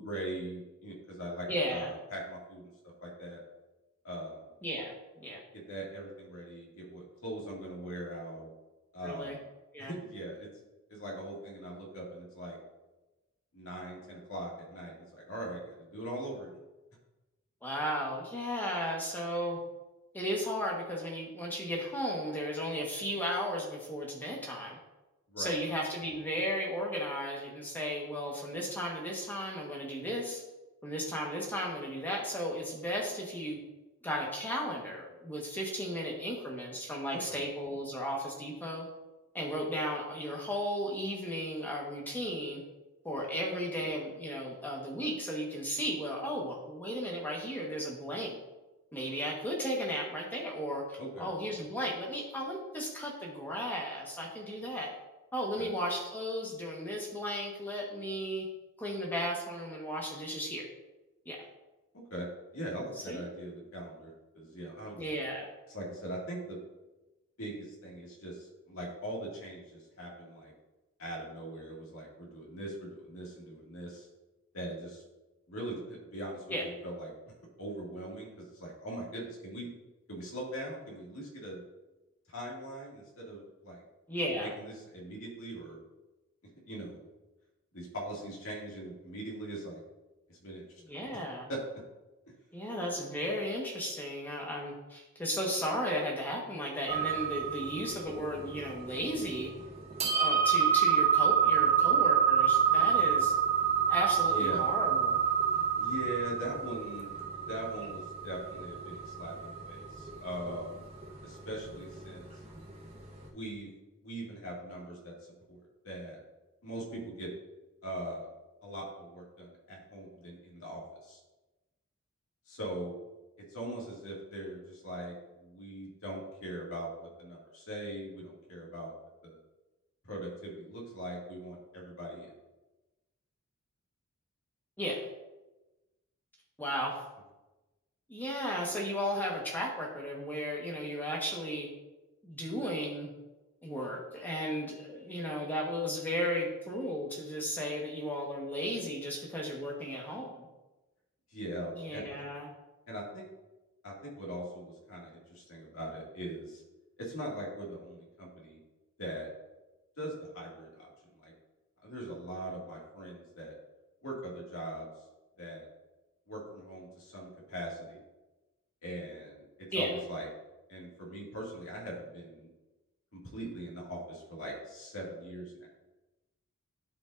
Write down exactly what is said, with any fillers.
ready, because I like to, uh, Yeah. pack my food and stuff like that. Um, Yeah. Yeah. get that everything ready, get what clothes I'm gonna wear out. Um, Really? Yeah. yeah, it's it's like a whole thing, and I look up and it's like nine, ten o'clock at night, and it's like, "Alright, gotta do it all over again." Wow. Yeah. So it is hard because when you once you get home, there's only a few hours before it's bedtime. So Right. you have to be very organized. You can say, well, from this time to this time, I'm going to do this. From this time to this time, I'm going to do that. So it's best if you got a calendar with fifteen minute increments from like Okay. Staples or Office Depot and wrote down your whole evening uh, routine for every day of you know of the week so you can see well oh well, wait a minute right here there's a blank, maybe I could take a nap right there, or Okay. oh here's a blank, let me oh let me just cut the grass, I can do that. Oh, let me Gotcha. wash clothes during this blank. Let me clean the bathroom and wash the dishes here. Yeah. Okay. Yeah, I like that See? idea of the calendar, because yeah, um, Yeah. it's like I said, I think the biggest thing is just, like, all the change just happened, like, out of nowhere. It was like, "We're doing this, we're doing this, and doing this," that it just really, to be honest with Yeah. you, it felt, like, overwhelming, because it's like, "Oh my goodness, can we can we slow down? Can we at least get a timeline instead of, like, Yeah. making this immediately?" Or, you know, these policies change and immediately. It's like, it's been interesting. Yeah. Yeah, that's very interesting. I, I'm just so sorry that had to happen like that. And then the, the use of the word, you know, lazy uh, to to your co your coworkers, that is absolutely Yeah. horrible. Yeah, that one that one was definitely a big slap in the face, um, especially since we we even have numbers that support that most people get, uh, a lot more work done at home than in the office. So, it's almost as if they're just like, "We don't care about what the numbers say, we don't care about what the productivity looks like, we want everybody in." Yeah. Wow. Yeah. So you all have a track record of where, you know, you're actually doing work. And, uh, you know, that was very cruel to just say that you all are lazy just because you're working at home. Yeah, and Yeah. and I think I think what also was kinda interesting about it is it's not like we're the only company that does the hybrid option. Like, uh, there's a lot of my friends that work other jobs that work from home to some capacity, and it's Yeah. almost like, and for me personally, I haven't been completely in the office for, like, seven years now.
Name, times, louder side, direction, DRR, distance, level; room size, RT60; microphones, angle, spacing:
voice 1, 0.0-2.7 3.0-3.4 4.0-4.5 5.5-8.5 8.9-9.4 9.8-10.5 10.9-12.6 13.5-16.6 25.3-25.5 37.1-37.4 51.0-51.3 55.6-55.7 61.9-62.3 62.5-65.0 65.7-66.6 67.4-70.5 71.0-74.1 74.5-75.0 75.5-77.1 77.6-79.7 80.1-81.6 82.3-83.8 84.3-85.8 86.7-87.1 87.7-89.8 90.3-90.8 91.5-91.6 104.3-104.6 105.8-107.1 107.4-110.8 111.2-112.2 113.3-113.7 114.0-115.1 115.5-115.6 115.8-116.2 116.6-117.3 117.8-118.3 118.6-121.2 122.5-123.0 123.5-128.9 129.2-129.4 130.0-132.3 151.3-152.1 152.9-153.3 153.8-156.6 157.0-158.6 159.0-159.3 160.0-160.9 161.2-161.3 161.8-163.5 164.0-164.9 165.4-165.7 166.3-168.0 168.8-169.4 169.7-170.3 170.7-172.5 173.1-175.7, right 1 dB, 75° left, -3 dB, 2.2 m, -41 dB
voice 2, 1.5-1.9 4.6-5.4 9.0-9.4 9.7-9.9 17.6-19.6 20.1-24.8 25.4-30.4 30.8-33.6 34.0-38.9 39.3-42.6 43.0-48.3 48.9-54.9 55.3-58.4 58.8-60.7 61.2-61.4 63.0-63.2 65.0-65.5 76.5-76.6 84.1-84.5 90.9-91.5 92.5-99.5 100.1-103.3 103.9-105.2 134.8-135.1 136.6-137.0 138.1-141.7 142.2-143.1 143.6-150.5 151.7-152.5 169.7-169.9, equal, 10° left, -2 dB, 1.3 m, -35 dB
sound 1, 96.9-113.3, right 8 dB, 30° right, 1.2 m, -28 dB
12.5 x 5.1 x 2.6 m, 1.1 s
head